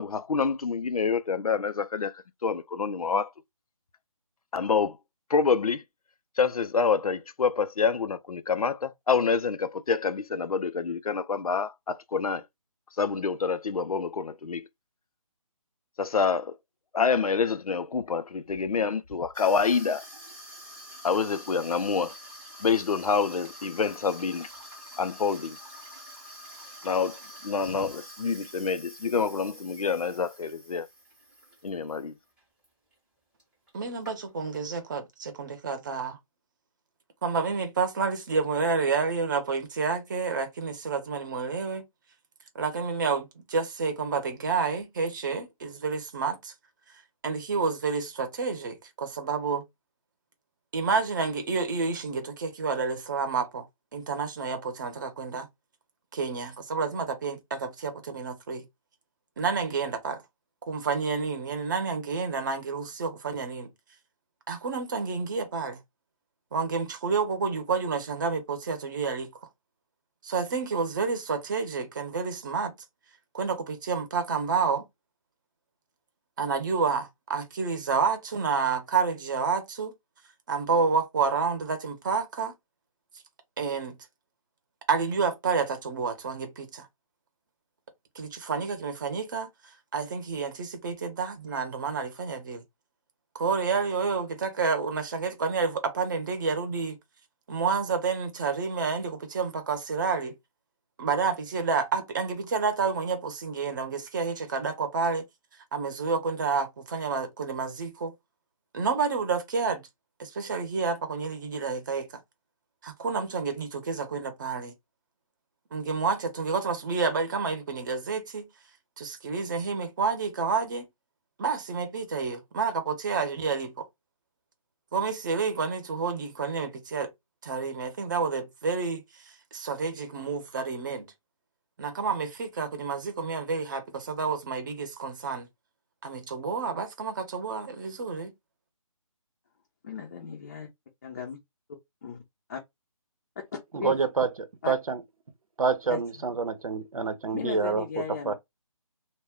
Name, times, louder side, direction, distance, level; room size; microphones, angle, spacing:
voice 1, 0.0-3.3 4.5-5.0 5.3-5.8 6.4-12.4 13.0-14.7 16.0-16.5 16.9-20.1 21.0-22.1 22.6-24.5 25.0-25.6 26.8-27.2 27.4-30.9 31.6-32.1, left 5 dB, 90° left, 0.5 m, -27 dB
Water tap faucet / Sink (filling or washing), 19.3-32.0 32.4-32.7 33.4-33.5 33.7-34.6, equal, 5° right, 0.8 m, -47 dB
voice 2, 33.7-36.2 37.2-41.8 42.5-46.5 47.2-49.6 50.7-53.7 53.9-55.5 56.1-58.7 59.4-60.2 60.7-63.7 64.5-65.8 66.5-69.3 70.2-72.7 73.3-74.8 76.4-79.9 80.5-82.5 83.6-84.0 84.9-86.9 88.1-89.5 89.9-92.6 93.4-97.0 97.5-100.4 101.0-105.2 105.7-108.1 108.7-109.8 110.2-112.1 112.8-114.7 115.7-118.5 119.0-120.9 121.4-123.9 124.9-127.1 127.4-131.1 131.8-135.5 136.0-138.3, right 5 dB, 35° right, 0.8 m, -29 dB
voice 3, 139.8-140.7 141.0-141.4 142.0-142.2 142.5-142.6 143.8-143.9 144.6-144.7 145.9-146.0 147.3-148.3, left 7 dB, 30° left, 0.5 m, -35 dB
voice 4, 143.7-144.3 144.6-145.0 145.6-148.3, right 5 dB, 75° right, 0.8 m, -27 dB
2.2 x 2.2 x 3.5 m
figure-of-eight pair, 155°, 18 cm